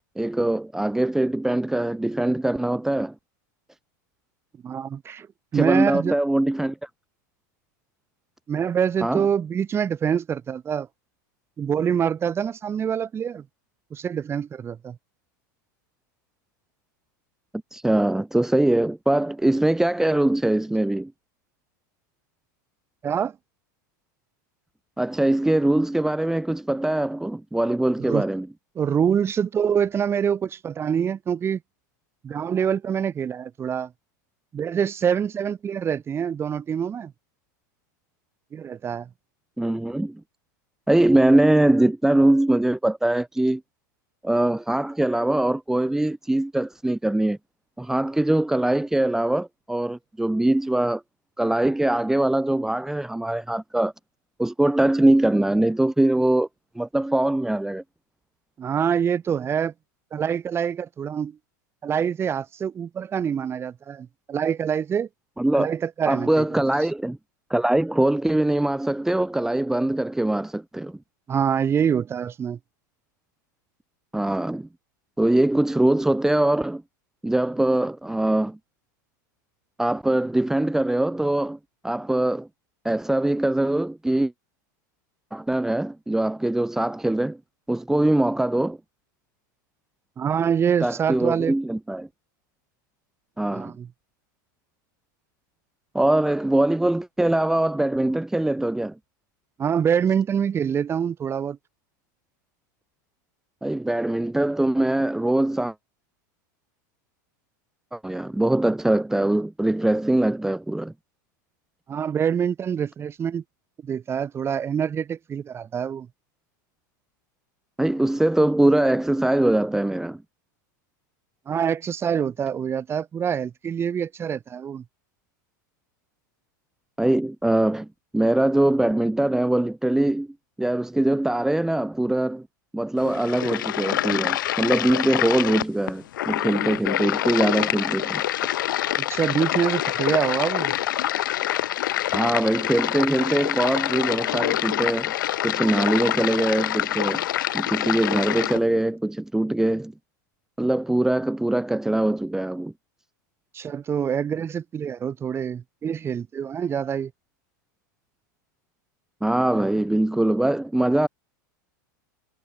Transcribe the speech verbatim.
एक आगे पे डिपेंड कर डिफेंड करना होता है, हाँ जो बंदा मैं होता है ज, वो डिफेंड कर। मैं वैसे तो हाँ बीच में डिफेंस करता था। बॉल मारता था ना सामने वाला प्लेयर, उससे डिफेंस कर रहा था। अच्छा, तो सही है, बट इसमें क्या क्या रूल्स है इसमें भी? क्या? अच्छा, इसके रूल्स के बारे में कुछ पता है आपको, वॉलीबॉल के रू, बारे में? रूल्स तो इतना मेरे को कुछ पता नहीं है, क्योंकि गांव लेवल पे मैंने खेला है थोड़ा। वैसे सेवन सेवन प्लेयर रहते हैं दोनों टीमों में, ये रहता है। हम्म भाई, मैंने जितना रूल्स मुझे पता है कि अ, हाथ के अलावा और कोई भी चीज टच नहीं करनी है। हाथ के जो कलाई के अलावा और जो बीच व कलाई के आगे वाला जो भाग है हमारे हाथ का, उसको टच नहीं करना है, नहीं तो फिर वो मतलब फाउल में आ जाएगा। हाँ ये तो है। कलाई कलाई का थोड़ा, कलाई से हाथ से ऊपर का नहीं माना जाता है, कलाई कलाई से कलाई मतलब तक का आप रहना चाहिए बस। कलाई कलाई खोल के भी नहीं मार सकते हो, कलाई बंद करके मार सकते हो। हाँ यही होता है उसमें। हाँ, तो ये कुछ रूल्स होते हैं। और जब अ, आप डिफेंड कर रहे हो तो आप ऐसा भी कर रहे हो कि पार्टनर है जो आपके जो साथ खेल रहे हैं उसको भी मौका दो, हाँ ये ताकि साथ वो वाले। भी खेल पाए। हाँ। हाँ और एक वॉलीबॉल के अलावा और बैडमिंटन खेल लेते हो क्या? हाँ बैडमिंटन भी खेल लेता हूँ थोड़ा बहुत। भाई बैडमिंटन तो मैं रोज शाम यार बहुत अच्छा लगता है, वो रिफ्रेशिंग लगता है पूरा। हाँ बैडमिंटन रिफ्रेशमेंट देता है, थोड़ा एनर्जेटिक फील कराता है वो। भाई उससे तो पूरा एक्सरसाइज हो जाता है मेरा। हाँ एक्सरसाइज होता है, हो जाता है पूरा, हेल्थ के लिए भी अच्छा रहता है वो। भाई अ, मेरा जो बैडमिंटन है वो लिटरली, यार उसके जो तारे हैं ना पूरा मतलब अलग हो चुके हैं पूरा, मतलब बीच में होल हो चुका है वो खेलते खेलते, इससे ज्यादा खेलते थे। अच्छा बीच में से फट गया होगा वो। हाँ भाई, खेलते खेलते कॉर्क भी बहुत सारे टूटे हैं, कुछ नाली में चले गए, कुछ किसी के घर पे चले गए, कुछ टूट गए, मतलब पूरा का पूरा कचरा हो चुका है अब वो। अच्छा तो एग्रेसिव प्लेयर हो, थोड़े तेज खेलते हो हैं ज्यादा ही। हाँ भाई बिल्कुल, बस मजा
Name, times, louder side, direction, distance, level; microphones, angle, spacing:
voice 1, 0.2-3.1 5.5-6.9 9.0-9.3 17.7-21.1 25.0-28.5 39.6-40.2 40.9-43.6 44.2-47.4 47.8-51.0 51.4-53.9 54.4-56.5 56.7-57.8 65.4-65.7 66.1-67.2 67.5-71.0 74.1-74.7 75.2-76.8 77.2-78.6 79.8-81.6 81.8-82.5 82.8-84.3 85.3-87.4 87.7-88.8 90.8-92.1 93.4-93.7 95.9-98.9 103.6-105.7 107.9-110.9 117.8-120.2 127.0-127.9 128.1-130.3 130.6-132.4 132.7-138.2 142.1-145.1 145.4-147.2 147.5-149.9 150.6-152.7 159.2-161.1, right 1 dB, 5° right, 1.1 m, -22 dB
voice 2, 4.6-5.3 5.5-6.1 8.5-10.9 11.6-13.4 13.9-15.0 23.0-23.3 28.0-28.3 28.8-31.6 32.2-33.9 34.5-37.1 38.5-39.1 58.6-59.7 60.1-61.4 61.8-65.1 65.6-66.6 71.3-72.6 90.2-91.5 93.5-93.9 99.6-101.6 111.9-113.4 113.8-116.1 121.5-124.8 139.0-140.7 153.5-157.1, right 8 dB, 25° right, 2.9 m, -25 dB
sound 1, 133.0-148.6, left 13 dB, 85° left, 3.5 m, -26 dB
supercardioid pair, 130°, 10 cm